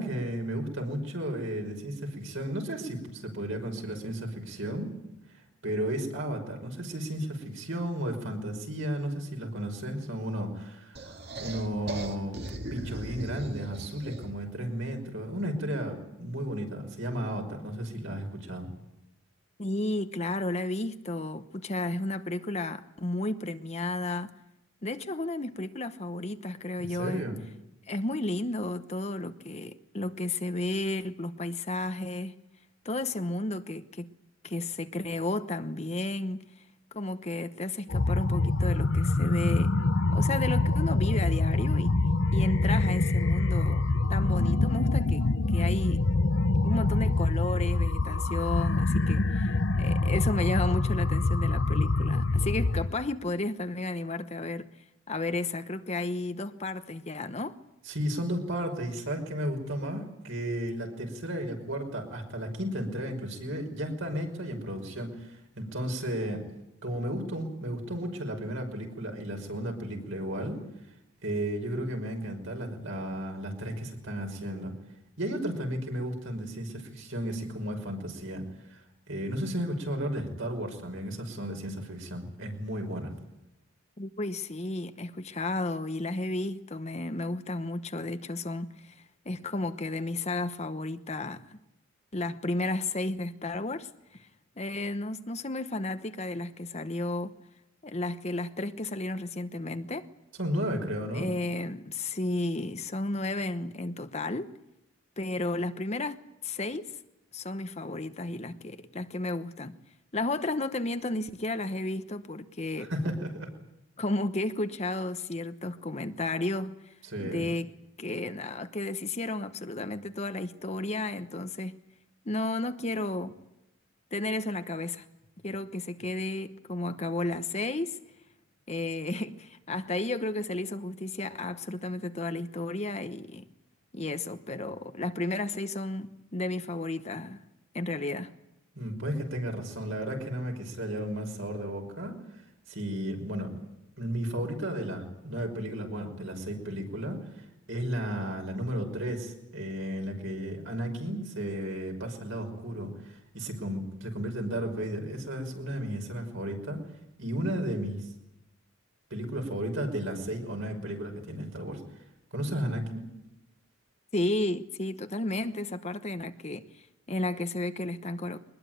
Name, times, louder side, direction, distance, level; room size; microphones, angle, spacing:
voice 1, 0.0-4.9 5.3-12.3 12.7-18.7 26.8-27.4 57.9-66.4 66.8-70.6 71.2-74.7 75.2-78.8 79.1-83.1 100.4-101.3 112.8-113.5 117.1-117.5 138.8-142.1 142.7-143.6 144.0-156.8 157.2-158.1 159.1-161.8 162.3-163.0, equal, 70° right, 5.6 m, -34 dB
sound 1, 10.9-14.5, right 1 dB, 50° right, 2.2 m, -38 dB
voice 2, 19.6-24.3 24.8-27.3 27.9-32.4 32.8-34.1 34.4-36.4 36.9-39.7 40.1-41.9 42.3-43.8 44.1-46.1 46.6-49.5 49.8-54.7 55.1-57.6 84.0-89.0 89.2-91.6 92.1-94.3 94.6-97.4 97.8-100.1 101.1-104.6 105.2-107.0 107.3-109.7 110.1-112.9 114.0-116.9 117.2-117.7 118.0-121.8 122.2-123.3 124.1-125.1 125.4-128.0 128.7-133.5 133.9-137.4 137.7-138.3 164.1-168.4, left 2 dB, 30° left, 0.9 m, -33 dB
sound 2, 37.9-52.9, left 2 dB, 60° left, 0.9 m, -25 dB
23.0 x 20.5 x 9.3 m
head